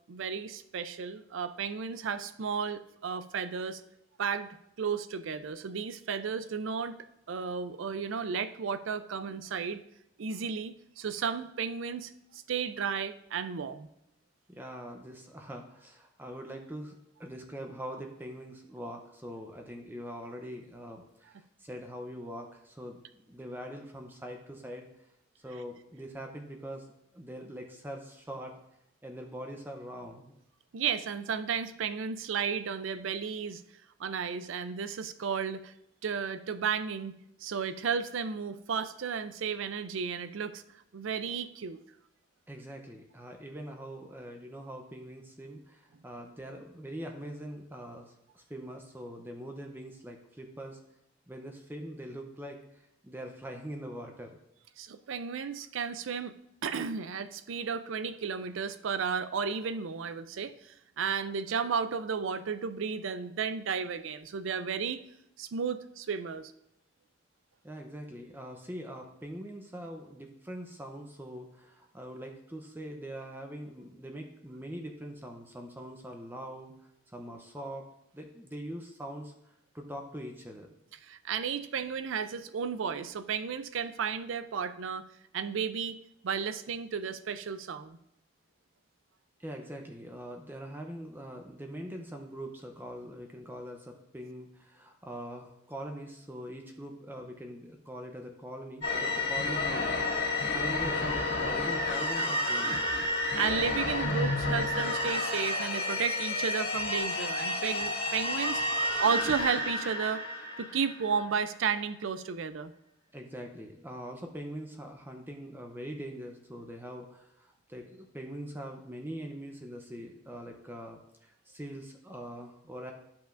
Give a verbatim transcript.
very special. Uh, penguins have small uh, feathers packed close together. So these feathers do not, uh, uh, you know, let water come inside easily. So some penguins stay dry and warm. Yeah, this uh, I would like to s- describe how the penguins walk. So I think you have already uh, said how you walk. So they waddle from side to side. So this happens because their legs are short and their bodies are round. Yes, and sometimes penguins slide on their bellies on ice, and this is called to, tobanging. So it helps them move faster and save energy, and it looks very cute. Exactly. Uh, even how uh, you know how penguins swim, uh, they are very amazing uh, s- swimmers. So they move their wings like flippers. When they swim, they look like they are flying in the water. So penguins can swim at speed of twenty kilometers per hour or even more, I would say, and they jump out of the water to breathe and then dive again. So they are very smooth swimmers. Yeah, exactly. Uh, see, uh, penguins have different sounds. So I would like to say they are having they make many different sounds. Some sounds are loud, some are soft. They they use sounds to talk to each other. And each penguin has its own voice. So penguins can find their partner and baby by listening to their special sound. Yeah, exactly. Uh, they are having uh, they maintain some groups uh, called we can call as a ping uh, colonies. So each group uh, we can call it as a colony. So a colony has hundreds of or even thousands of penguins. And living in groups helps them stay safe and they protect each other from danger. And peng- penguins also help each other to keep warm by standing close together. Exactly. Uh, also, penguins are hunting uh, very dangerous. So they have the penguins have many enemies in the sea, uh, like uh, seals, uh, or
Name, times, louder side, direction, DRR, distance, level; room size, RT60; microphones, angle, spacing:
voice 1, 0.1-3.8 4.2-4.5 4.8-7.0 7.3-9.8 10.2-13.9 30.7-33.6 34.0-35.7 36.0-40.6 40.9-41.8 54.8-56.4 56.6-65.0 65.4-66.5 81.1-85.0 85.3-86.0 86.2-88.0 103.2-110.2 110.6-112.7, right 6 dB, 90° right, 12 dB, 0.5 m, -33 dB
voice 2, 14.5-23.0 23.3-24.9 25.4-26.9 27.1-28.6 29.0-30.3 42.5-50.8 51.3-54.4 67.6-76.7 77.1-77.9 78.1-79.3 79.7-80.7 89.4-102.9 113.1-122.9, equal, 10° right, 3 dB, 0.6 m, -43 dB
sound 1, 98.8-111.3, left 2 dB, 70° left, 2.6 m, -30 dB
12.5 x 5.7 x 2.5 m, 0.80 s
head